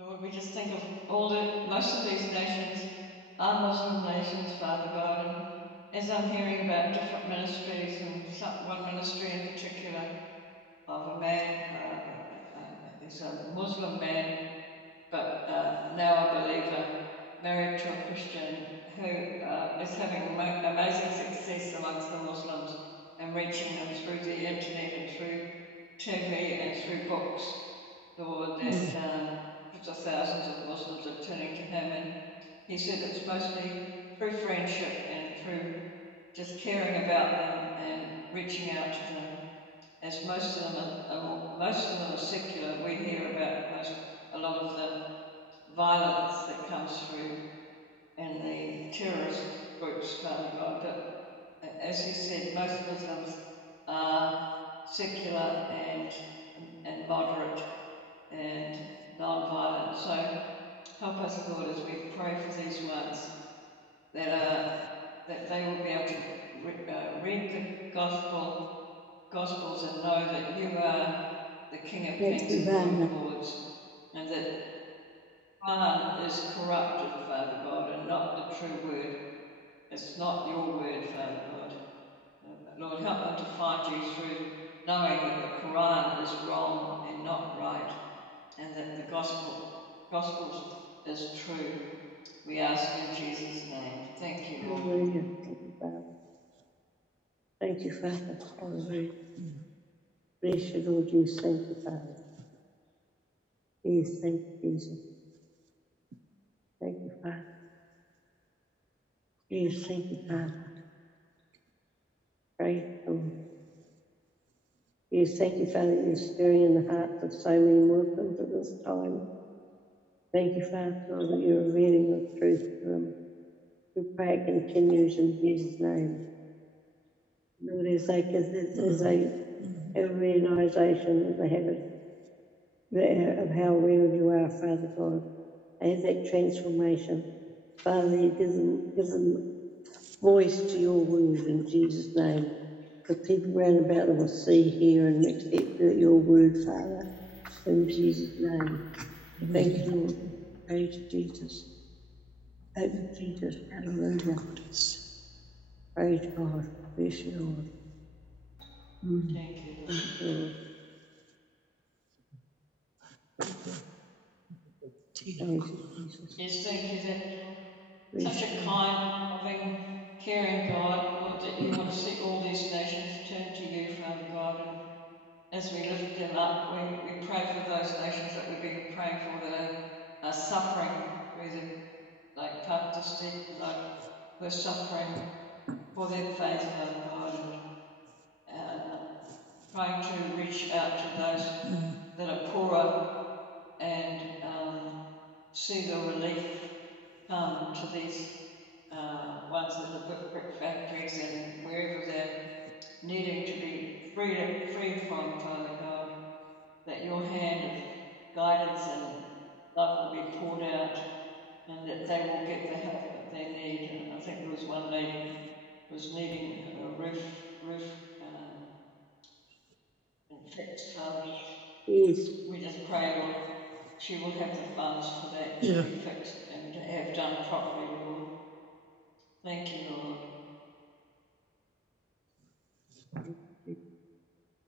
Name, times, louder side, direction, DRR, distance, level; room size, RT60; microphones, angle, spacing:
voice 1, 0.0-2.9 3.4-5.4 5.9-10.1 10.9-14.4 15.1-16.9 17.4-22.7 23.2-25.4 26.0-27.5 28.2-29.3 29.8-32.1 32.7-33.8 34.2-35.7 36.3-39.4 40.0-43.9 44.3-44.9 45.7-47.4 48.2-49.4 49.8-51.0 51.6-53.3 53.9-54.3 54.9-56.2 56.6-57.6 58.3-60.3 61.0-63.3 64.1-64.6 65.3-66.3 66.5-67.6 67.9-68.5 69.3-71.1 71.7-73.6 74.1-74.5 75.6-79.1 79.9-81.8 82.4-84.4 84.8-87.9 88.6-89.5 90.1-90.6 91.0-91.8 92.4-94.9 159.3-160.4 166.4-167.5 168.2-169.0 169.3-169.8 170.2-174.7 175.5-179.7 180.2-181.1 181.3-181.7 182.4-183.8 184.4-185.2 186.0-187.6 188.5-189.0 189.7-191.5 192.2-192.9 193.8-194.9 195.5-196.7 197.3-198.3 198.9-202.3 203.0-203.8 204.1-206.1 206.9-207.8 208.3-209.2 209.7-211.0 211.7-215.2 215.9-217.9 218.2-218.7 220.3-221.6 222.5-223.3 224.0-228.2 229.4-230.3, left 1 dB, 65° left, -8 dB, 2.6 m, -34 dB
voice 2, 72.2-73.2 94.6-95.5 95.8-96.0 97.6-99.1 100.4-102.2 103.8-104.9 106.8-106.9 107.2-107.4 109.5-110.0 110.3-110.7 112.6-113.3 115.1-119.2 120.3-123.1 124.0-126.2 127.6-129.3 129.9-131.8 132.9-135.2 135.8-137.2 137.9-139.4 140.2-142.5 143.1-147.1 147.5-148.8 149.5-150.1 150.7-151.6 152.8-152.9 153.2-154.4 156.0-156.6 157.0-157.6 159.0-159.4 159.9-160.5 165.4-165.6 166.0-166.2 168.1-168.7 221.9-222.3 233.2-233.4 233.7-233.8, right 1 dB, 5° right, 2 dB, 0.5 m, -27 dB
voice 3, 128.7-129.1 129.6-129.9 149.4-149.8 150.2-150.3 152.9-153.0 154.7-155.0 163.4-163.8 165.3-165.8 171.7-171.9 185.7-185.8 191.6-191.9 225.6-225.9 233.1-233.2, right 4 dB, 85° right, 10 dB, 0.4 m, -33 dB
sound 1, 145.9-159.8, left 3 dB, 85° left, 1.6 m, -55 dB
18.0 x 6.9 x 2.9 m, 2.4 s
head